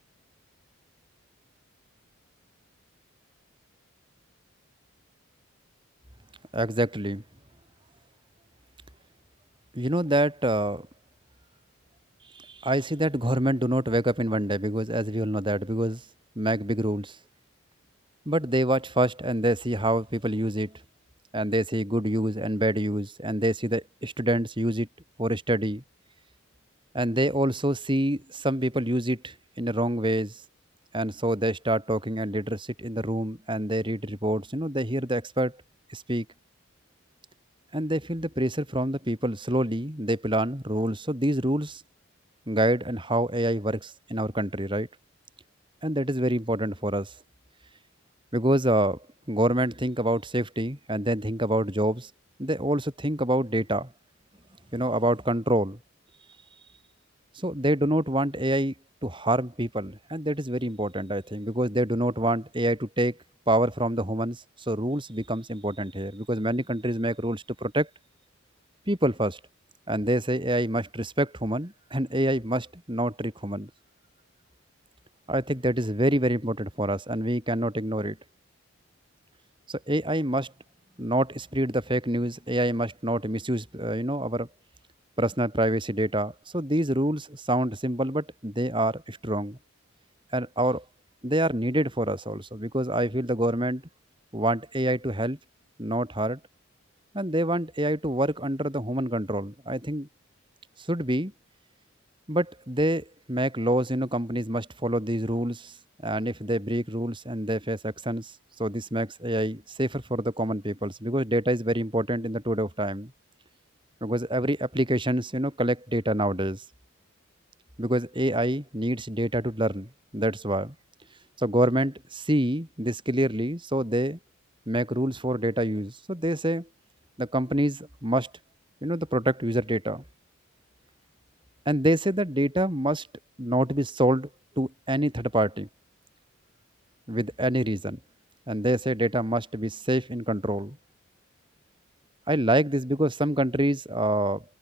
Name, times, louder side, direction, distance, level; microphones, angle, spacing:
voice 1, 6.5-7.2 9.7-10.9 12.3-16.0 16.4-17.2 18.3-20.7 21.3-24.9 25.2-25.8 26.9-30.4 30.9-35.6 35.9-36.3 37.7-41.8 42.5-44.9 45.8-47.1 48.3-52.1 52.4-53.9 54.7-55.8 57.4-58.7 59.0-63.2 63.5-67.9 68.9-69.4 69.9-73.7 75.3-78.2 79.7-80.5 81.0-84.5 85.2-89.6 90.3-90.8 91.2-93.8 94.3-95.4 95.8-96.4 97.1-100.1 100.9-101.3 102.3-105.7 106.0-108.3 108.6-113.1 114.0-116.6 117.8-120.7 121.4-124.2 124.7-126.7 127.2-128.3 128.8-130.0 131.7-133.1 133.4-134.3 134.6-135.7 137.1-138.0 138.5-140.8 142.3-144.4, right 1 dB, 25° right, 5.4 m, -26 dB
head